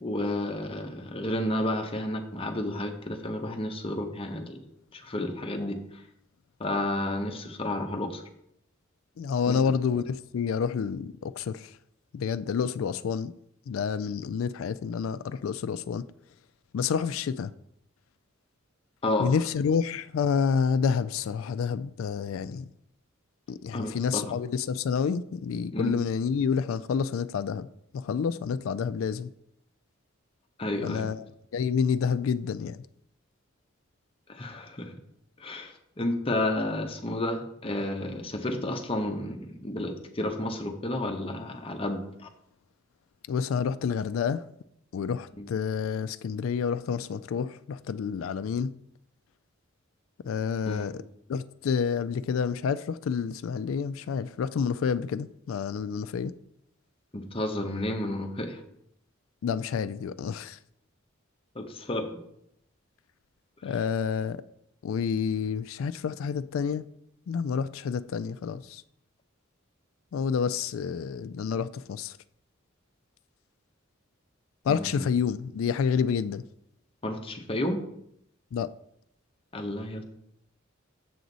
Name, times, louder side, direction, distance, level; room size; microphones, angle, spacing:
voice 1, 0.0-4.6 4.9-5.8 6.6-8.2 9.5-9.6 19.0-19.3 23.7-24.3 25.7-25.9 30.6-31.1 34.3-35.0 35.4-42.3 45.4-45.5 50.7-51.0 57.1-58.6 61.5-62.1 63.6-63.7 74.7-75.1 77.0-77.8 79.5-80.0, left 1 dB, 30° left, 0.8 m, -31 dB
voice 2, 9.2-11.7 12.1-13.3 13.7-16.0 16.7-17.5 19.2-22.7 23.5-27.7 27.9-29.3 30.8-31.2 31.5-32.8 43.3-44.4 44.9-48.7 50.2-51.0 51.3-56.3 59.4-60.6 63.6-64.4 64.8-66.8 67.3-68.8 70.1-72.2 74.6-76.4 78.5-78.7, left 6 dB, 80° left, 0.3 m, -29 dB
6.9 x 6.3 x 4.0 m
head